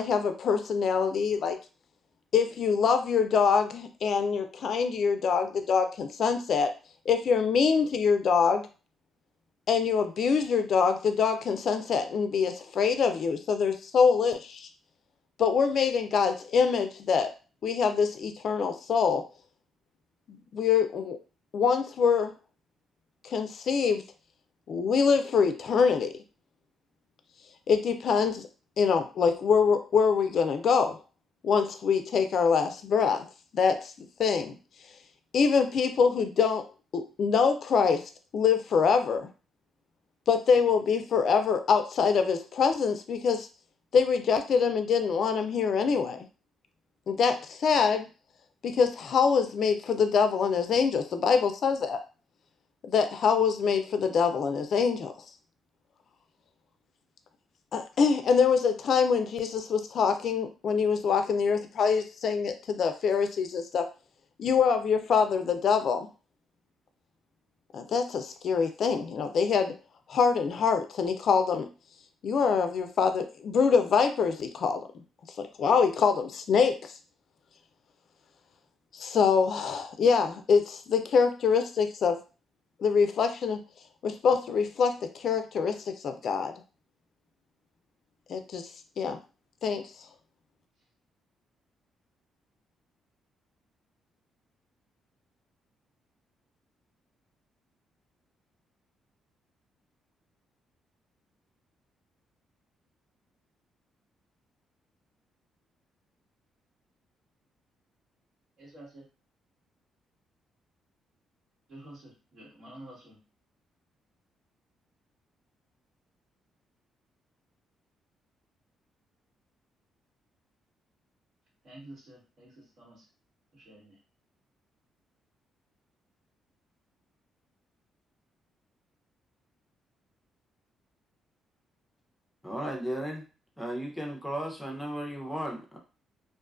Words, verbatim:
have a personality. Like, if you love your dog and you're kind to your dog, the dog can sense that. If you're mean to your dog and you abuse your dog, the dog can sense that and be afraid of you. So they're soulish. But we're made in God's image, that we have this eternal soul. We're once we're conceived, we live for eternity. It depends, you know, like where where are we going to go once we take our last breath? That's the thing. Even people who don't know Christ live forever, but they will be forever outside of his presence because they rejected him and didn't want him here anyway. And that's sad, because hell was made for the devil and his angels. The Bible says that, that hell was made for the devil and his angels. Uh, and there was a time when Jesus was talking, when he was walking the earth, probably saying it to the Pharisees and stuff, you are of your father the devil. Uh, that's a scary thing. You know, they had hardened hearts, and he called them, you are of your father, brood of vipers, he called them. It's like, wow, he called them snakes. So, yeah, it's the characteristics of the reflection. We're supposed to reflect the characteristics of God. It just, yeah, thanks. Esası. Dırhası. Manası. Thank you, sir. Thank you, Thomas, for sharing it. All right, Jared. Uh, you can close whenever you want.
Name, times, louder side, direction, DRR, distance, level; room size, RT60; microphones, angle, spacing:
voice 1, 0.0-1.6 2.3-6.7 7.1-8.7 9.7-14.7 15.4-17.3 17.6-19.2 20.5-21.2 21.5-22.3 23.2-24.0 24.7-26.1 27.7-28.5 28.8-31.0 31.4-33.3 33.5-33.9 34.2-34.5 35.3-36.7 36.9-38.0 38.3-39.3 40.3-43.5 43.9-46.2 47.1-48.1 48.6-52.0 52.9-55.1 57.7-63.9 64.4-66.1 67.7-69.7 70.1-71.7 72.2-74.8 75.4-76.9 78.9-82.2 82.8-83.6 84.0-86.5 88.3-88.7 89.0-89.2 89.6-89.8, left 6 dB, 60° left, 7 dB, 0.3 m, -25 dB
voice 2, 108.6-109.0 111.7-113.2 121.6-123.0 123.5-124.0, right 1 dB, 65° right, -4 dB, 1.5 m, -49 dB
voice 3, 132.4-133.3 133.6-135.8, equal, 5° left, 1 dB, 0.6 m, -35 dB
2.4 x 2.2 x 2.4 m, 0.33 s
cardioid pair, 90°, 0 cm